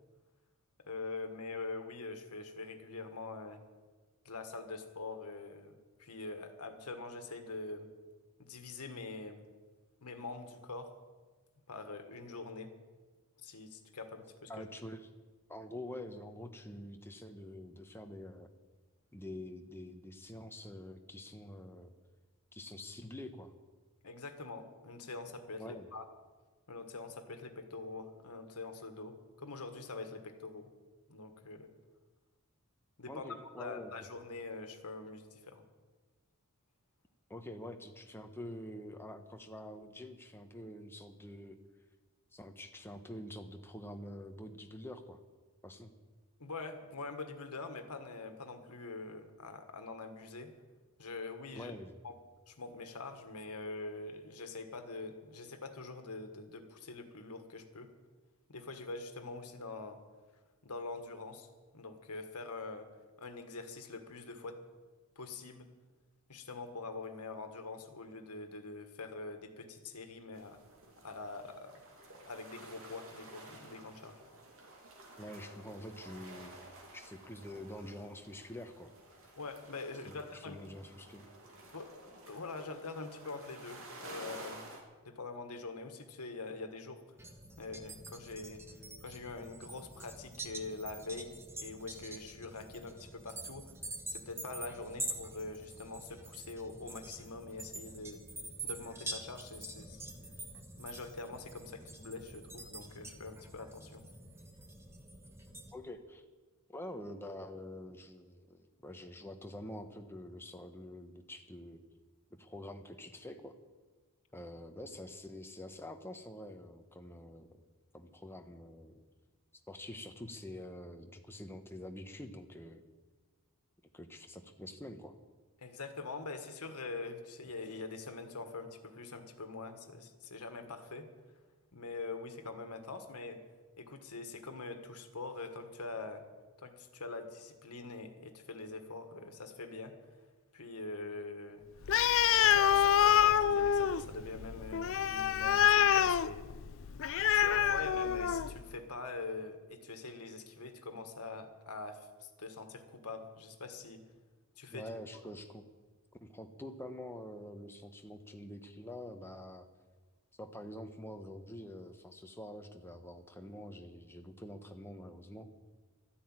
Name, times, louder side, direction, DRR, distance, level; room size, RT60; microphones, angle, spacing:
voice 1, 0.9-3.6 4.2-7.9 8.4-9.4 10.0-10.9 11.7-12.7 13.4-14.6 24.0-26.0 26.7-30.7 31.1-31.7 33.0-33.3 33.6-35.6 46.4-50.5 51.0-51.7 52.0-52.1 52.5-57.9 58.5-60.0 60.6-61.5 61.7-62.9 63.2-64.6 65.1-65.7 66.3-70.6 71.0-71.8 72.3-74.1 79.4-80.6 81.7-81.9 82.3-84.7 85.0-87.0 87.6-88.6 89.0-93.7 94.1-98.2 98.6-100.0 100.7-104.1 125.6-131.0 131.7-133.4 133.8-136.2 136.6-139.9 140.5-141.7 142.3-146.4 146.8-146.9 147.3-154.0 154.6-154.9, left 3 dB, 85° left, 7 dB, 1.6 m, -44 dB
voice 2, 14.5-15.1 15.5-18.5 19.1-21.9 22.5-23.5 25.6-25.9 33.1-34.1 37.3-41.6 42.3-45.2 45.6-45.9 51.5-52.0 75.2-76.5 76.9-78.9 80.0-81.3 105.7-106.2 106.7-111.8 112.3-113.6 114.3-117.5 117.9-119.0 119.7-122.8 123.9-125.2 154.7-155.6 156.2-159.7 160.4-165.5, left 1 dB, 10° left, 6 dB, 1.0 m, -47 dB
sound 1, 70.3-84.8, right 2 dB, 65° right, 2.6 m, -53 dB
sound 2, 87.2-105.7, right 2 dB, 10° right, 1.2 m, -46 dB
Animal, 141.8-148.6, left 10 dB, 60° left, 0.4 m, -27 dB
12.5 x 10.0 x 8.9 m, 1.3 s
head